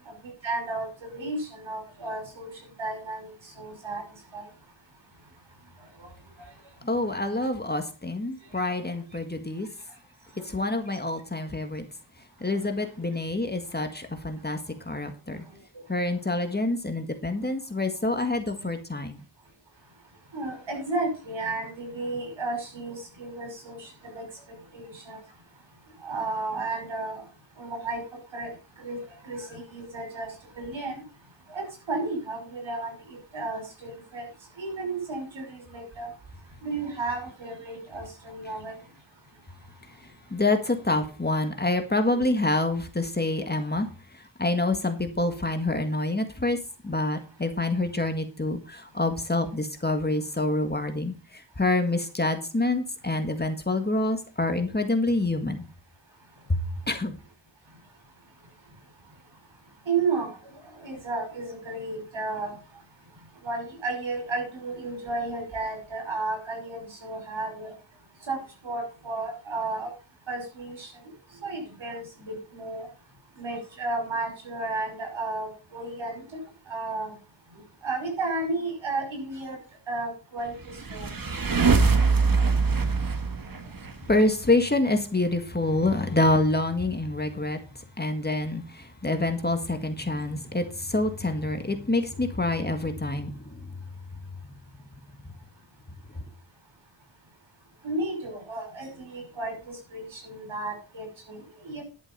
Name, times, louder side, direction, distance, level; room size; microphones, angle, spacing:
voice 1, 0.1-2.5 2.8-4.0 4.3-4.5 6.0-6.1 8.7-8.8 20.3-24.2 24.7-25.2 26.0-27.2 27.6-28.0 28.3-28.5 28.8-30.3 30.6-31.0 31.5-34.3 34.6-36.1 36.6-38.7 42.1-42.3 59.9-62.5 63.4-67.7 68.3-69.9 70.3-70.9 71.4-72.9 73.4-76.4 76.7-77.1 77.8-79.6 79.9-81.1 97.8-101.8, right 3 dB, 85° right, 5.9 m, -33 dB
voice 2, 6.8-9.7 10.4-11.9 12.4-14.6 14.9-15.4 15.9-19.2 40.3-43.9 44.4-46.6 46.8-55.7 56.5-57.2 84.1-87.6 88.0-93.7, left 2 dB, 20° left, 1.8 m, -27 dB
sound 1, 80.6-84.2, right 4 dB, 50° right, 1.7 m, -23 dB
11.5 x 7.0 x 5.4 m
wide cardioid pair, 85°, 45 cm